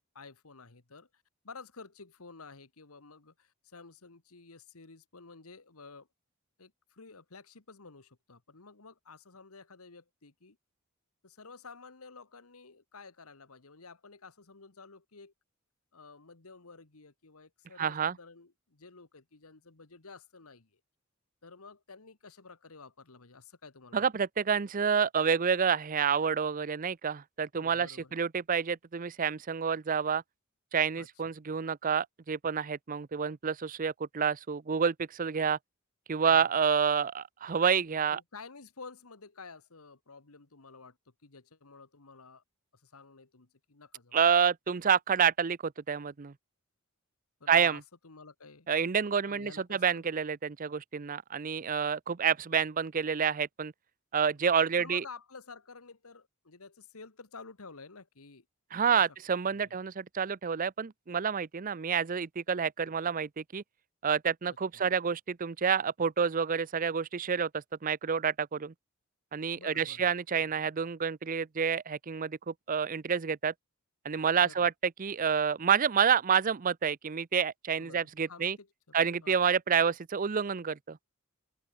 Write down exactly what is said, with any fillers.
iPhone आहे, तर बराच खर्चिक फोन आहे किंवा मग Samsungची एस सीरीज पण म्हणजे अ, एक फ्री फ्लॅगशिपच म्हणू शकतो आपण. मग मग असं समजा एखादा व्यक्ती, की तर सर्वसामान्य लोकांनी काय करायला पाहिजे? म्हणजे आपण एक असं समजून चालू, की एक अ, मध्यमवर्गीय किंवा एक हां, हां. सर्वसाधारण जे लोक आहेत, की ज्यांचं बजेट जास्त नाहीये, तर मग त्यांनी कशाप्रकारे वापरला पाहिजे, असं काय तुम्हाला बघा वाटतं? प्रत्येकाचं अ, वेगवेगळं आहे आवड वगैरे नाही का? तर हो, तुम्हाला बरोबर आहे. सिक्युरिटी पाहिजे तर तुम्ही Samsungवर जावा. चायनीज अच्छा. फोन्स घेऊ नका. जे पण आहेत मग ते OnePlus असू या कुठला असू. Google Pixel घ्या किंवा हां. अ, Huawei घ्या. पण चायनीज फोन्समध्ये काय असं प्रॉब्लेम तुम्हाला वाटतो, की ज्याच्यामुळं तुम्हाला असं सांगणं आहे तुमचं, की नका जाऊ? अ, तुमचा अख्खा डाटा लीक होतो त्यामधनं. पण मग कायम. असं तुम्हाला काही अ, इंडियन म्हणजे गव्हर्नमेंटने ह्याला स्वतः कसं बॅन केलेलं आहे त्यांच्या गोष्टींना आणि अ, खूप ॲप्स बॅन पण केलेले आहेत. पण अ, जे पण ऑलरेडी मग आपल्या सरकारने तर म्हणजे त्याचं सेल तर चालू ठेवलाय ना, की विकू हां, ते शकता संबंध तुम्ही. ठेवण्यासाठी चालू ठेवलाय. पण मला माहिती आहे ना, मी ॲज अ इथिकल हॅकर मला माहिती आहे, की अ, त्यातनं खूप अच्छा. साऱ्या गोष्टी तुमच्या फोटोज वगैरे सगळ्या गोष्टी शेअर होत असतात मायक्रो डाटा करून. आणि बरोबर रशिया आहे. आणि चायना ह्या दोन कंट्री जे हॅकिंगमध्ये खूप इंटरेस्ट घेतात. आणि मला असं बरोबर. वाटतं, की अ, माझं मला माझं मत आहे, की मी ते चायनीज बरं. ॲप्स घेत हां, मी नाही. तेच कारण की विचारतो. ते हां. माझ्या प्रायव्हसीचं उल्लंघन करतं.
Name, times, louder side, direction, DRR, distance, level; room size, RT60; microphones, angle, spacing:
voice 1, 0.1-1.1 1.4-6.1 6.6-10.6 11.2-15.3 15.9-20.8 21.4-24.1 27.5-28.2 31.0-31.1 36.3-36.5 38.1-41.0 41.2-42.4 42.7-44.2 47.4-48.7 49.2-50.1 54.4-54.5 54.8-58.4 58.8-59.1 59.5-59.8 64.5-64.9 69.5-70.1 70.4-70.6 74.4-74.7 77.8-79.0 79.2-79.3, left 4 dB, 85° left, 1.7 m, -51 dB
voice 2, 17.8-18.2 23.9-30.2 30.7-35.6 36.1-38.2 44.1-46.3 47.5-47.8 48.7-53.7 54.1-55.0 58.7-63.6 64.0-68.7 69.3-73.5 74.0-78.6 78.9-81.0, right 6 dB, 40° right, 0.5 m, -28 dB
open air
head